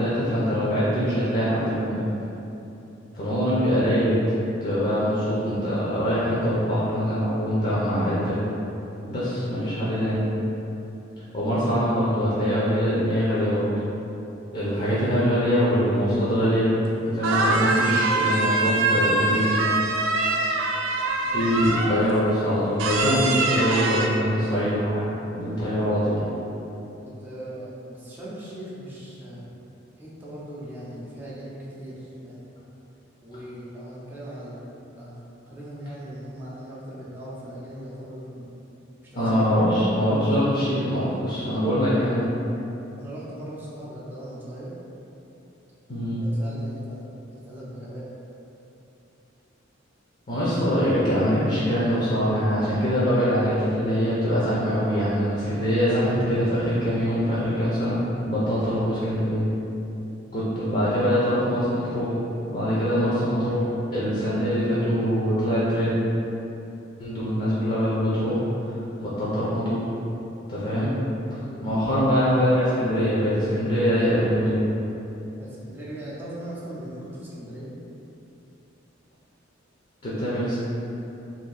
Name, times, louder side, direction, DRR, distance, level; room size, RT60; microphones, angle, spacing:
voice 1, 0.0-2.0 3.1-4.2 4.6-8.4 9.1-10.2 11.3-13.7 14.5-16.7 17.1-19.6 21.3-25.0 25.3-26.2 39.2-42.2 45.9-46.2 50.3-59.5 60.3-62.1 62.5-63.7 63.9-65.9 67.0-68.4 69.0-69.9 70.5-70.9 71.6-74.6 80.0-80.6, equal, 35° left, -9 dB, 0.7 m, -23 dB
sound 1, 16.9-17.0 17.2-22.1 22.8-24.1, right 2 dB, 80° right, 0.4 m, -24 dB
voice 2, 24.2-24.6 26.9-29.4 30.0-32.5 33.2-35.2 35.5-38.5 39.0-40.0 43.0-44.7 46.2-48.1 71.3-71.9 75.4-77.7, right 1 dB, 10° right, -9 dB, 0.5 m, -39 dB
2.7 x 2.7 x 3.9 m, 2.9 s
head